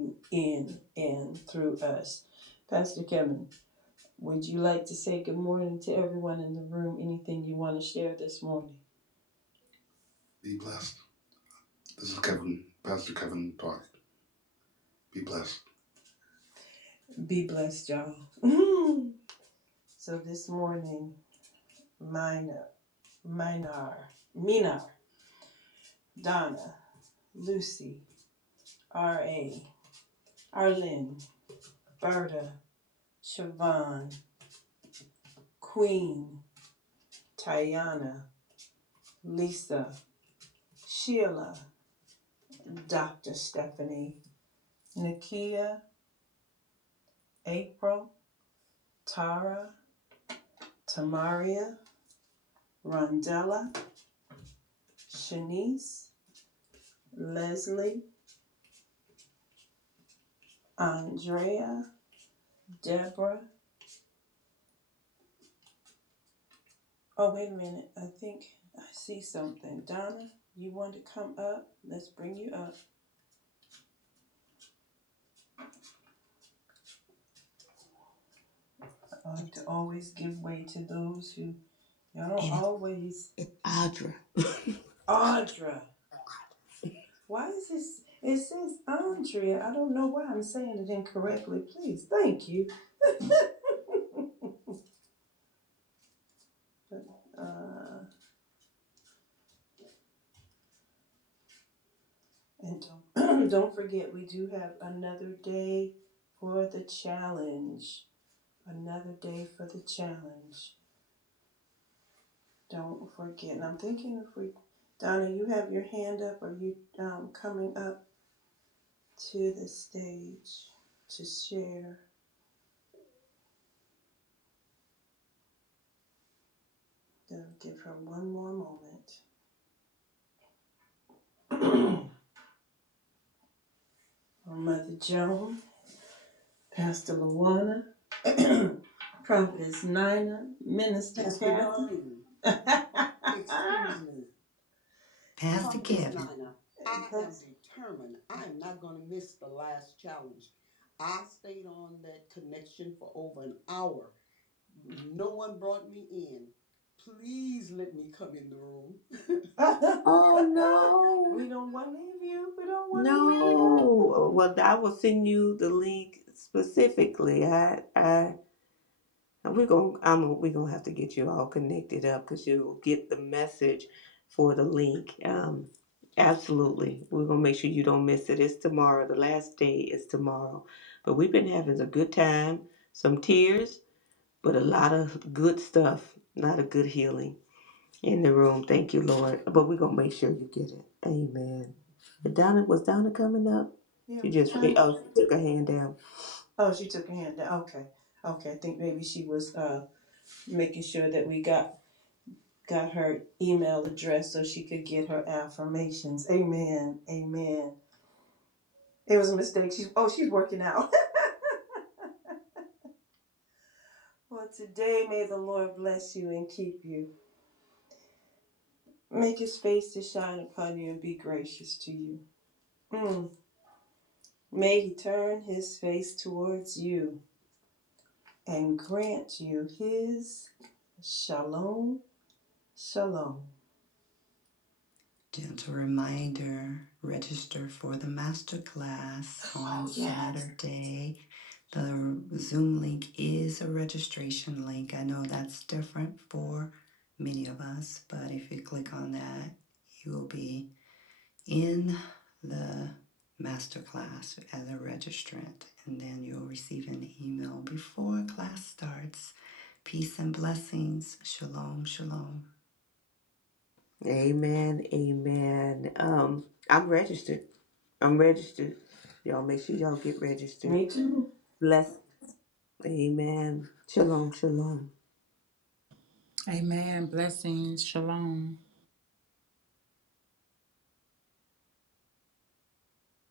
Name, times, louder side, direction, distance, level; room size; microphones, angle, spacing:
voice 1, 0.0-3.4 4.2-8.7 10.4-10.9 12.0-12.6 12.8-13.8 15.1-15.6 16.6-16.9 17.2-19.2 20.0-21.1 22.0-22.7 23.2-24.1 24.3-24.9 26.2-26.8 27.3-28.0 28.9-29.7 30.5-31.6 32.0-32.5 33.2-34.2 34.9-35.0 35.6-36.4 37.4-38.2 39.2-40.0 40.9-41.6 42.6-44.1 45.0-45.8 47.4-48.1 49.1-49.7 50.9-51.7 52.8-53.8 54.4-54.5 55.1-56.0 57.2-58.0 60.8-61.9 62.8-63.4 63.9-64.0 67.2-68.4 68.8-70.3 70.6-72.7 75.6-75.7 78.8-78.9 79.2-81.5 82.1-83.2 85.1-85.8 87.3-87.8 88.2-94.8 96.9-98.1 102.6-105.9 106.4-108.0 108.7-110.7 112.7-114.5 115.0-117.9 119.2-120.7 121.1-122.0 127.3-129.2 131.5-132.1 132.4-132.5 134.4-136.3 136.7-141.7 142.4-144.0 146.8-147.2 159.6-160.0 160.3-160.9 161.3-164.4 191.8-191.9 194.1-194.8 196.6-197.8 198.2-199.8 200.3-201.7 202.7-207.7 209.1-212.3 214.3-217.0 219.1-222.2 222.9-223.3 224.5-227.1 228.5-230.4 231.0-232.0 232.8-233.5 239.4-240.3 270.6-271.2, equal, 15° right, 1.0 m, -32 dB
voice 2, 83.6-84.8 86.1-86.4 86.9-87.0 160.1-161.4 162.9-166.1 166.5-168.3 169.4-173.8 174.4-175.6 176.2-182.6 183.0-183.8 184.4-186.0 186.4-187.3 188.0-191.7 192.2-193.7 194.2-196.4 264.0-266.4 266.7-267.4 268.0-268.7 269.3-270.8 271.6-272.0 272.8-274.9, left 4 dB, 55° left, 0.4 m, -26 dB
voice 3, 141.2-142.2 143.3-143.4 143.7-144.2 145.6-146.5 146.8-150.4 151.0-154.1 154.7-156.5 157.0-159.4, left 2 dB, 25° left, 1.0 m, -39 dB
voice 4, 145.4-146.3 235.3-246.8 247.2-249.5 249.9-250.7 251.5-253.0 253.4-262.4, left 1 dB, 80° left, 0.8 m, -35 dB
voice 5, 276.5-278.6, right 3 dB, 65° right, 0.4 m, -31 dB
5.7 x 2.2 x 2.4 m
head